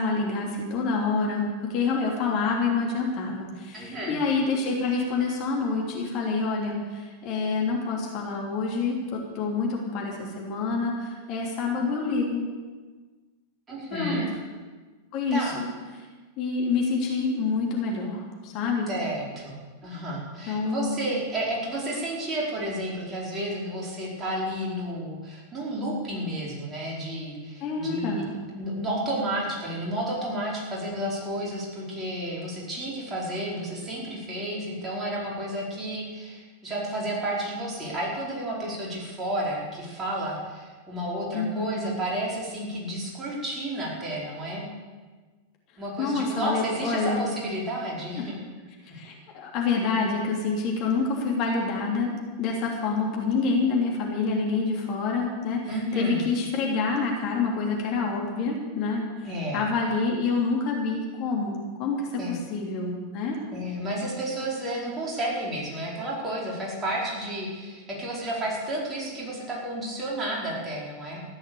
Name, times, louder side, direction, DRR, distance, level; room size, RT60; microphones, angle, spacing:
voice 1, 0.0-12.5 13.9-14.2 15.1-15.6 16.4-18.9 20.5-21.0 27.6-28.3 41.3-41.8 46.0-47.2 48.2-48.3 48.9-52.1 52.4-59.3 59.5-63.4, left 4 dB, 40° left, -1 dB, 3.2 m, -27 dB
voice 2, 3.7-4.2 13.7-14.3 15.3-15.6 18.9-28.3 28.6-44.7 45.8-48.4 48.9-49.0 55.7-56.2 59.2-59.7 62.2-62.4 63.5-71.2, right 1 dB, 20° right, -4 dB, 5.0 m, -31 dB
14.5 x 11.5 x 6.8 m, 1.3 s
figure-of-eight pair, 90°, 0 cm